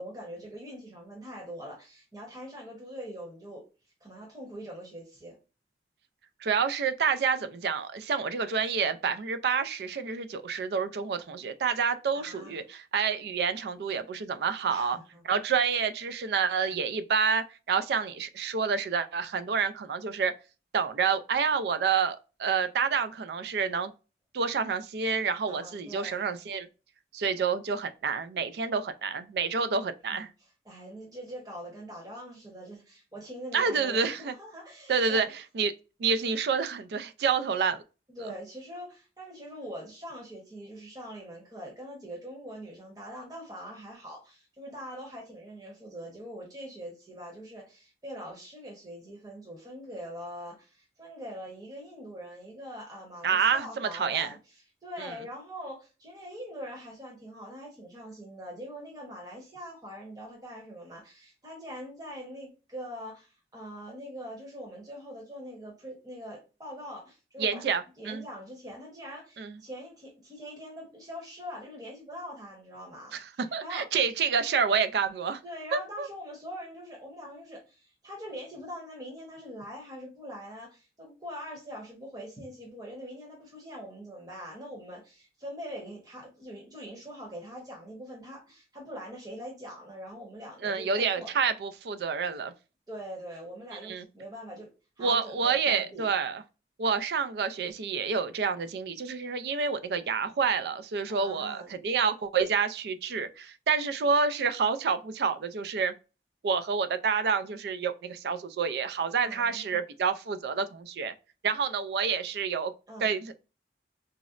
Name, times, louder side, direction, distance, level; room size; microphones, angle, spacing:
voice 1, 0.0-3.7 4.0-5.4 12.1-12.6 14.7-15.2 25.5-26.2 30.1-35.3 38.1-67.7 68.0-73.1 73.6-73.9 75.4-91.3 92.9-94.7 95.0-96.1 101.1-101.7 109.2-109.8 112.9-113.1, equal, 20° right, 0.8 m, -43 dB
voice 2, 6.4-15.0 15.2-20.3 20.7-23.9 24.3-26.7 27.1-30.3 33.5-34.3 34.9-35.7 36.0-37.8 53.2-54.3 55.0-55.1 67.4-68.3 69.4-69.6 73.1-75.4 75.7-76.1 90.6-92.5 93.7-94.1 95.0-96.4 96.8-105.9 106.4-111.1 111.4-112.7 113.0-113.4, right 5 dB, 65° right, 0.3 m, -28 dB
3.9 x 2.0 x 2.4 m
head